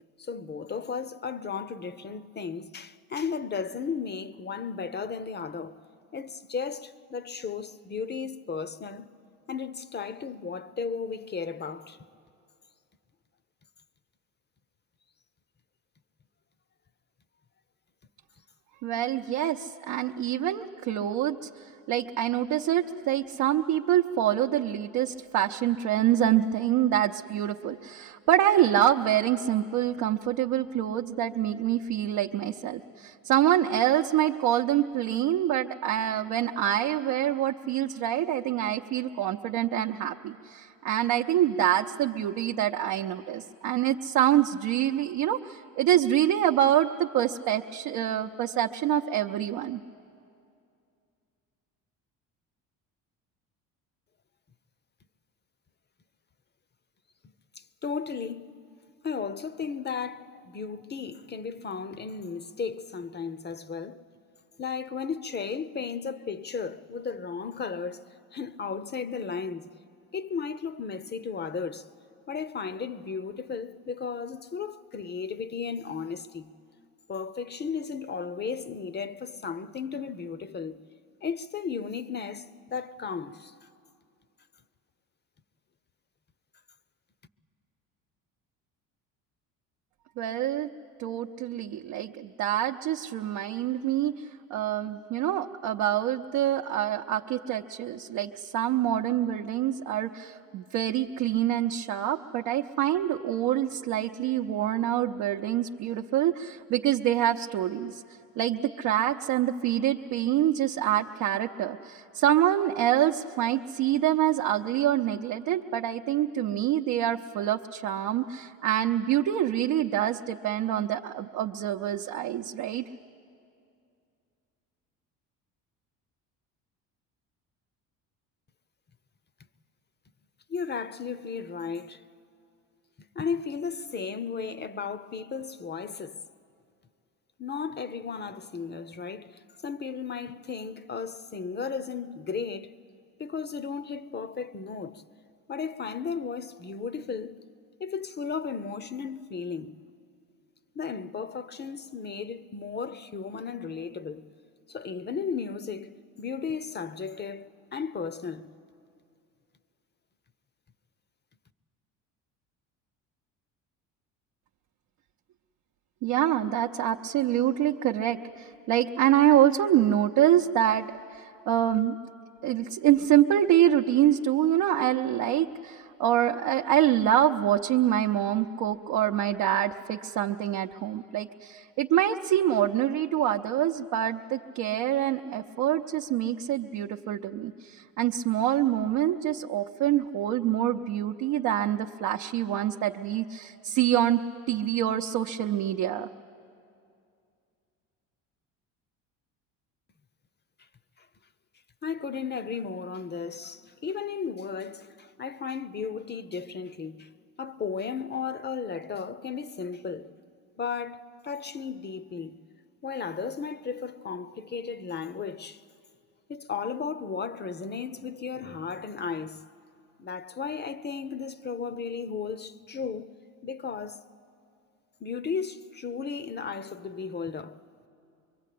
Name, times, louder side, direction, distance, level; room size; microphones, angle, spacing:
voice 1, 0.2-5.8 6.1-9.1 9.5-12.0 57.6-58.5 59.0-64.0 64.6-68.0 68.3-69.7 70.1-71.9 72.3-76.5 77.1-80.8 81.2-83.5 130.5-132.0 133.0-136.2 137.4-142.7 143.2-145.0 145.5-147.4 147.8-149.8 150.7-154.3 154.7-158.5 201.0-201.1 201.8-207.1 207.4-210.1 210.6-212.4 212.8-215.6 216.3-219.4 220.0-223.1 223.4-224.0 225.0-227.6, left 6 dB, 25° left, 0.8 m, -35 dB
voice 2, 18.8-21.5 21.9-49.8 90.2-90.7 91.0-94.1 94.5-108.0 108.4-122.8 166.0-170.8 171.1-172.0 172.4-194.2 194.5-196.1, right 11 dB, 60° right, 0.8 m, -26 dB
23.5 x 23.0 x 8.5 m
supercardioid pair, 75°, 38 cm